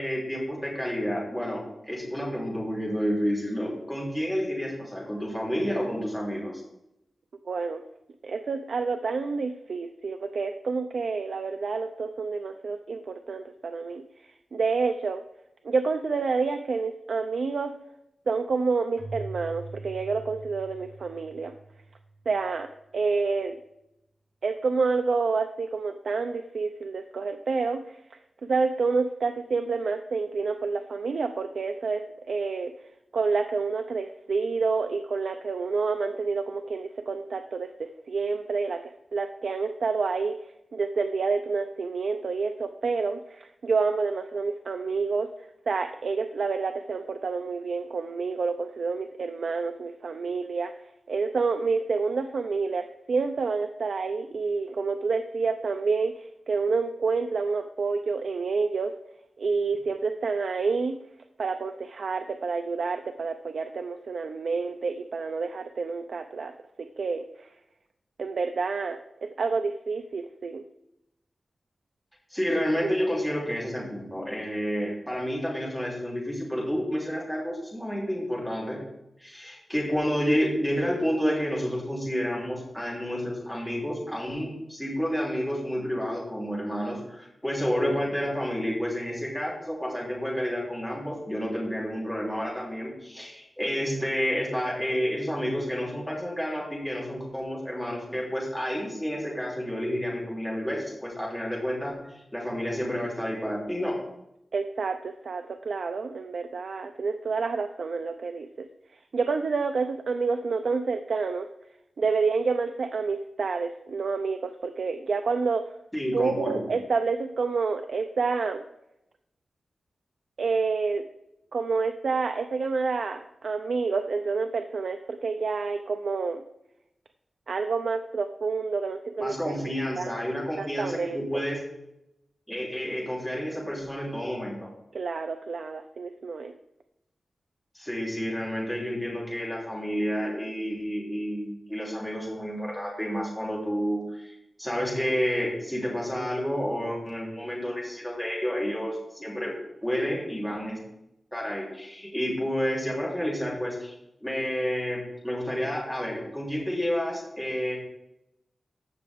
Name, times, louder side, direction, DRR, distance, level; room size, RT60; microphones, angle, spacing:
voice 1, 0.0-6.5 72.3-78.8 79.2-104.0 115.9-116.7 129.2-131.6 132.5-134.7 137.7-149.5 149.8-150.8 151.3-153.9 154.2-157.8, equal, 5° left, -4 dB, 3.2 m, -30 dB
voice 2, 7.5-7.8 8.2-15.2 15.6-17.7 18.3-21.5 22.3-22.7 22.9-23.6 24.4-28.0 28.5-32.0 32.3-32.7 33.1-45.3 45.7-50.7 51.1-58.9 59.4-61.0 61.4-66.5 67.0-67.5 68.2-69.0 69.4-70.6 72.8-73.0 104.5-108.7 109.1-111.5 112.0-115.6 116.1-118.6 120.4-121.0 121.5-126.4 127.5-129.5 130.0-130.2 130.6-131.5 134.9-136.5, right 4 dB, 70° right, 6 dB, 0.5 m, -28 dB
Keyboard (musical), 19.0-22.5, right 3 dB, 50° right, 1.0 m, -42 dB
15.5 x 5.9 x 3.6 m, 0.84 s
wide cardioid pair, 145°, 0 cm